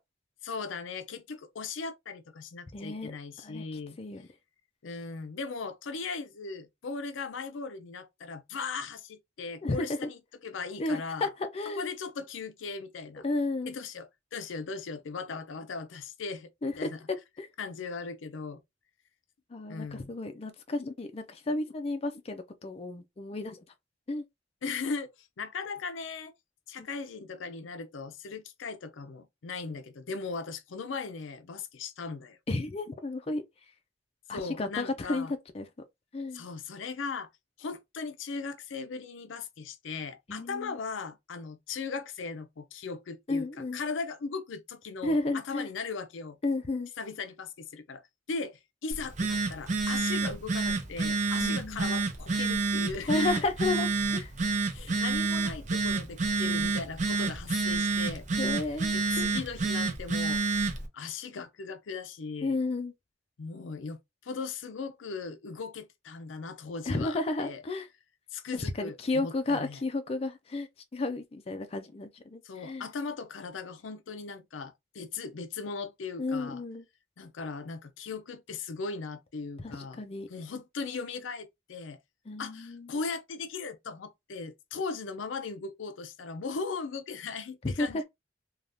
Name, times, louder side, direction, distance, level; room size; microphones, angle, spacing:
voice 1, 0.4-4.0 4.8-11.3 11.8-13.3 13.7-17.0 17.6-18.6 19.7-20.1 24.6-26.3 26.7-32.4 34.3-35.3 36.3-37.3 37.6-46.4 47.0-48.0 48.3-53.4 54.7-58.3 58.9-60.4 60.9-62.6 63.4-67.6 68.3-69.8 72.4-76.6 77.2-80.0 80.3-82.0 82.4-88.0, left 4 dB, 85° left, 0.5 m, -38 dB
voice 2, 2.7-3.1 3.4-3.6 4.0-4.2 9.6-9.9 10.8-11.9 13.2-13.8 16.6-16.9 17.4-17.5 19.5-23.6 24.1-24.2 26.8-26.9 32.5-33.4 34.3-35.3 35.5-35.7 36.1-36.5 40.3-40.8 43.3-43.8 45.0-45.7 46.4-46.9 51.4-51.9 53.1-54.3 58.4-59.3 62.4-62.9 66.9-67.9 68.5-72.9 76.2-76.8 79.6-80.3 82.3-82.9 87.6-88.0, left 2 dB, 30° left, 0.4 m, -32 dB
Telephone, 48.9-60.9, right 3 dB, 40° right, 0.6 m, -29 dB
3.4 x 2.3 x 2.6 m
head